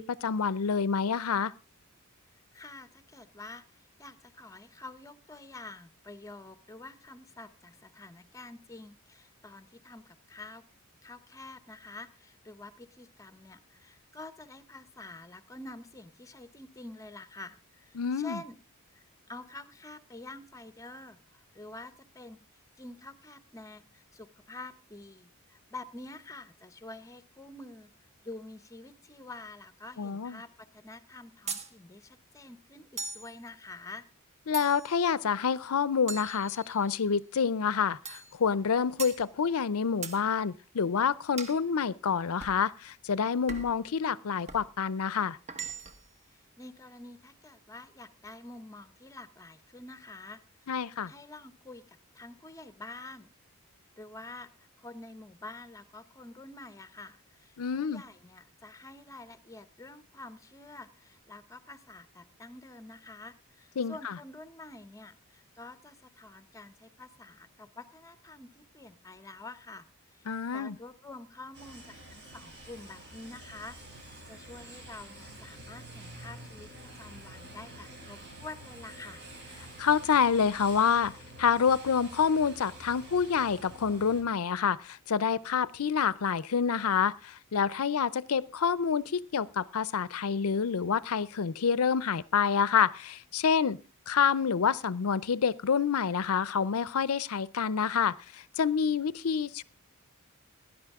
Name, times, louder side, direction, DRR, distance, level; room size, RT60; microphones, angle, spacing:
voice 1, 0.0-1.5 17.9-18.4 30.0-30.4 34.5-45.4 50.7-51.1 57.6-58.0 63.8-64.2 70.3-70.8 79.8-81.1 81.4-93.8 94.1-99.6, left 6 dB, 80° left, 20 dB, 0.6 m, -28 dB
voice 2, 2.5-10.7 11.0-18.6 18.9-22.4 22.8-27.9 28.2-34.1 46.3-53.3 54.0-54.5 54.8-76.7 77.0-79.2, left 2 dB, 15° left, 14 dB, 0.8 m, -48 dB
sound 1, 31.5-31.7 33.0-33.3 34.5-35.0 36.1-37.0 38.1-38.3 39.0-39.2 40.0-40.2 41.4-41.6 42.4-42.6 43.5-43.8 44.5-44.7 45.5-46.1, right 4 dB, 30° right, 1.2 m, -40 dB
sound 2, 71.5-84.2, right 1 dB, 55° right, 3.9 m, -48 dB
17.5 x 10.5 x 3.6 m, 0.31 s
head